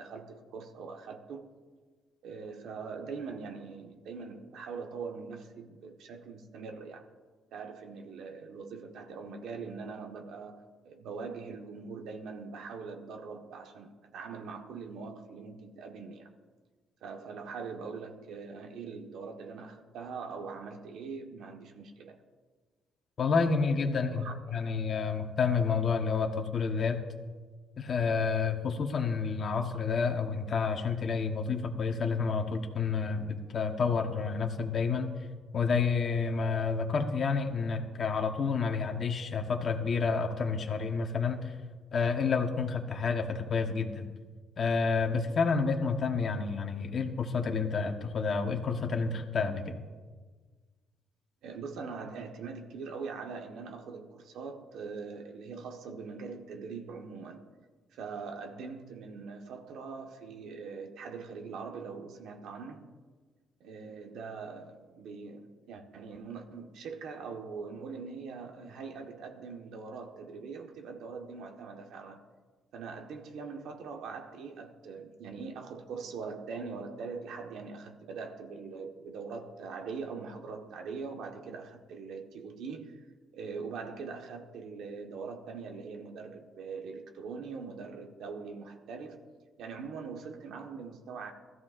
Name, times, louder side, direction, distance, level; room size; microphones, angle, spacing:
voice 1, 0.0-1.5 2.2-7.0 7.5-16.3 17.0-22.2 24.1-24.3 51.4-57.4 57.9-62.8 63.6-72.2 72.7-83.0 83.3-89.2 89.6-91.3, right 5 dB, 75° right, 1.3 m, -42 dB
voice 2, 23.2-27.0 27.8-35.1 35.5-41.5 41.9-44.1 44.6-49.8, left 5 dB, 40° left, 1.1 m, -29 dB
19.5 x 14.0 x 2.5 m
cardioid pair, 135°, 0 cm